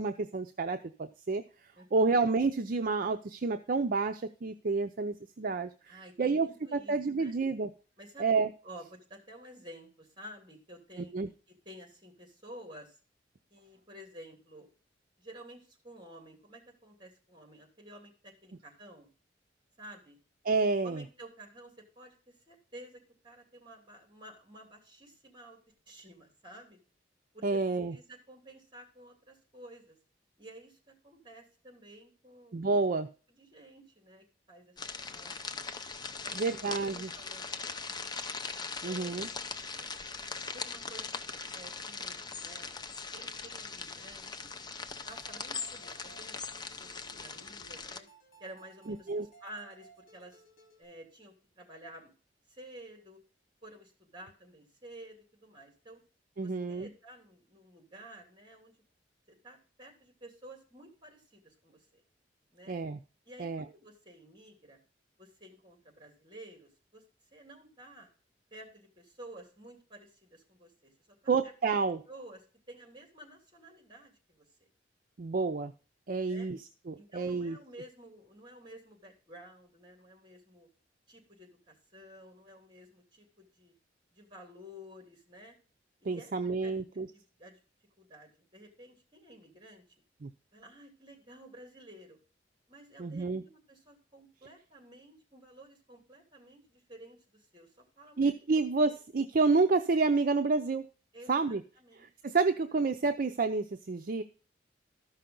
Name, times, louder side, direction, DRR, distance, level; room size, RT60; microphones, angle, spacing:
voice 1, 0.0-7.7 8.2-8.5 11.0-11.3 20.4-21.0 27.4-27.9 32.5-33.1 36.3-37.1 38.8-39.3 48.9-49.3 56.4-56.9 62.7-63.0 63.4-63.6 71.3-72.0 75.2-75.7 76.1-76.6 76.9-77.6 86.0-87.1 90.2-90.3 93.0-93.4 98.2-100.9 101.3-101.6 101.9-104.2, right 4 dB, 50° right, 8 dB, 0.5 m, -29 dB
voice 2, 1.8-2.1 5.9-7.3 8.0-8.3 8.6-11.2 11.5-13.0 13.5-14.7 15.2-19.1 19.8-20.2 20.8-25.6 25.9-26.8 27.3-27.6 27.9-30.0 30.4-32.8 33.3-34.7 35.0-35.6 36.2-38.3 38.8-39.2 39.8-39.9 40.5-42.8 43.1-44.5 45.0-48.1 48.4-50.4 50.8-52.1 52.5-53.2 53.6-56.0 56.4-58.7 59.3-62.0 62.5-62.8 63.3-64.8 65.2-67.0 67.3-68.1 68.5-71.5 72.1-72.4 72.7-74.4 76.2-76.5 76.9-80.7 81.1-83.7 84.1-85.6 86.0-86.3 86.6-87.6 88.0-89.8 90.5-92.2 92.7-98.3 98.9-99.0 101.1-102.1, right 1 dB, 25° right, 2 dB, 3.0 m, -52 dB
sound 1, 34.8-48.0, left 4 dB, 25° left, 0.6 m, -40 dB
sound 2, 45.0-50.8, right 4 dB, 50° left, 3.9 m, -59 dB
13.5 x 5.7 x 3.8 m, 0.36 s
head